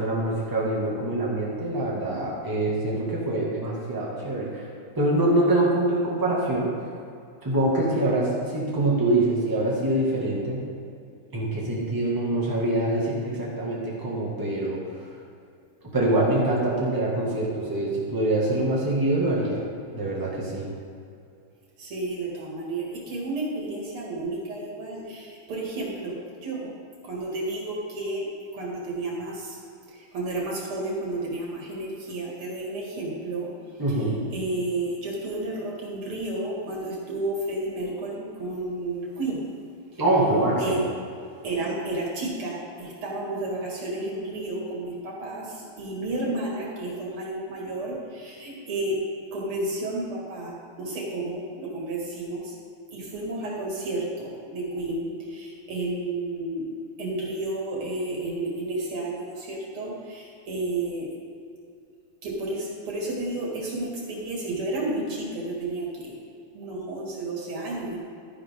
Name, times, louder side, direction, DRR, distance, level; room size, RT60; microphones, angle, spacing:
voice 1, 0.0-4.7 5.0-6.7 7.4-10.6 11.3-14.8 15.9-19.6 19.9-20.7 33.8-34.3 40.0-40.9, right 1 dB, 10° right, -5 dB, 1.9 m, -24 dB
voice 2, 21.8-26.1 26.4-26.7 27.0-28.3 28.5-29.6 29.9-33.5 33.9-39.4 39.9-40.0 40.6-40.8 41.4-49.0 49.3-52.5 52.9-56.6 57.0-61.1 62.2-66.2 66.5-68.0, right 2 dB, 85° right, -3 dB, 3.1 m, -31 dB
12.5 x 9.9 x 3.8 m, 2.5 s
omnidirectional pair, 2.3 m